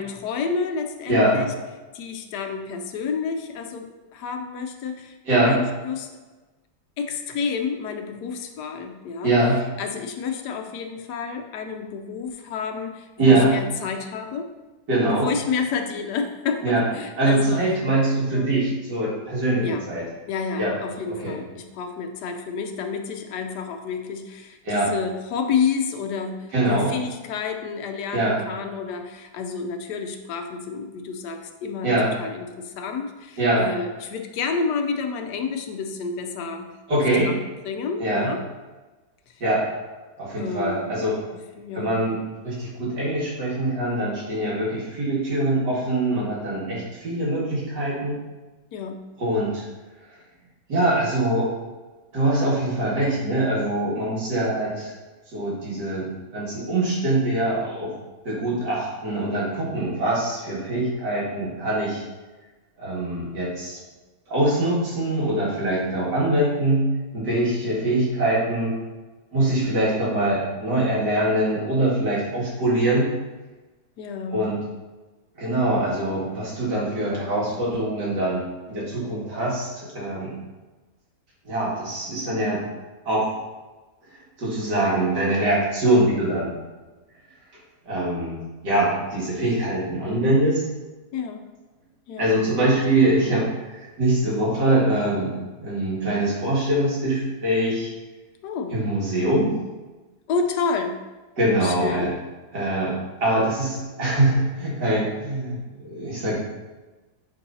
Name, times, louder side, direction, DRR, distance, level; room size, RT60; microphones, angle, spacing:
voice 1, 0.0-1.5 1.9-6.1 7.0-9.3 9.8-14.5 15.1-17.6 18.3-18.5 19.6-19.8 20.3-31.9 32.2-36.7 37.6-38.4 39.3-39.4 40.4-41.0 41.6-42.0 48.7-49.0 74.0-74.4 91.1-91.4 92.1-92.5 98.4-98.7 100.3-101.0 101.6-102.1, left 5 dB, 85° left, 5 dB, 1.3 m, -29 dB
voice 2, 1.1-1.4 5.3-5.6 9.2-9.6 13.2-13.5 14.9-15.3 16.6-16.8 17.2-20.0 20.6-20.7 21.1-21.4 24.6-24.9 26.5-26.9 28.1-28.4 31.8-32.1 33.4-33.6 36.9-37.3 38.0-38.3 39.4-39.7 40.2-41.1 41.7-48.2 49.2-49.6 50.7-51.5 52.1-54.9 55.3-58.0 58.2-62.0 62.8-63.8 64.3-66.8 67.1-68.7 69.3-73.1 74.3-74.6 75.4-80.3 81.4-82.6 83.0-83.3 84.4-86.5 87.9-88.4 88.6-90.6 92.2-97.9 98.7-99.5 101.4-102.1 102.5-106.4, right 1 dB, 90° right, -7 dB, 2.7 m, -23 dB
8.5 x 4.7 x 2.7 m, 1.2 s
omnidirectional pair, 1.8 m